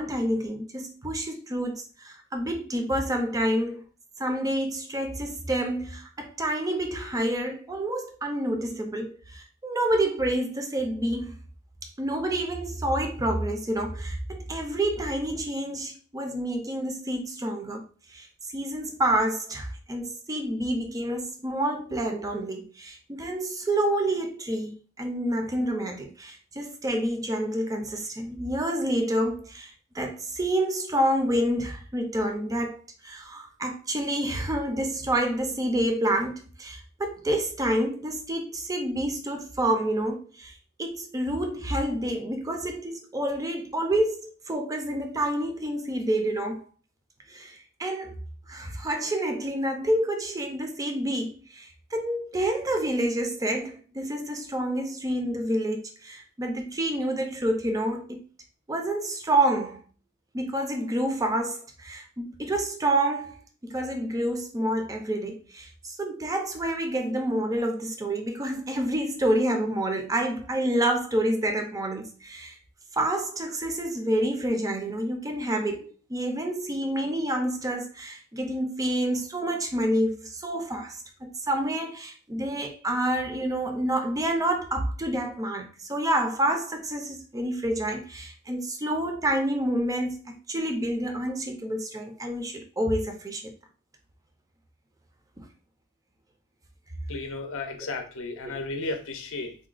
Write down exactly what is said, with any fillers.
tiny thing. Just push its roots a bit deeper sometime. Someday it stretches its stem a tiny bit higher, almost unnoticeable. Nobody praised the said bee. Nobody even saw it progress, you know. But every tiny change was making the seed stronger. Seasons passed and seed bee became a small plant only. Then slowly a tree and nothing dramatic. Just steady, gentle, consistent. Years later, that same strong wind returned that actually destroyed the seed A plant. But this time, the seed seed bee stood firm, you know. Its root held deep because it is already always focused in the tiny things he did, you know. And fortunately, nothing could shake the seed bee. Then the villagers said, "This is the strongest tree in the village." But the tree knew the truth, you know. It wasn't strong because it grew fast. It was strong because it grew small every day. So that's where we get the moral of the story, because every story have a moral. I, I love stories that have morals. Fast success is very fragile, you know, you can have it. We even see many youngsters getting fame, so much money, so fast. But somewhere they are, you know, not they are not up to that mark. So yeah, fast success is very fragile, and slow, tiny movements actually build an unshakable strength, and we should always appreciate that. you know uh, exactly, and I really appreciate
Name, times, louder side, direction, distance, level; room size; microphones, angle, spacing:
voice 1, 0.0-3.8 4.2-11.4 12.0-17.9 18.1-18.3 18.5-40.5 40.8-46.6 47.3-48.2 48.5-58.2 58.7-59.8 60.3-72.6 72.9-93.5 95.4-95.5 98.4-98.6, right 1 dB, 15° right, 0.4 m, -28 dB
voice 2, 97.1-99.5, left 3 dB, 60° left, 0.6 m, -33 dB
3.8 x 2.2 x 2.4 m
head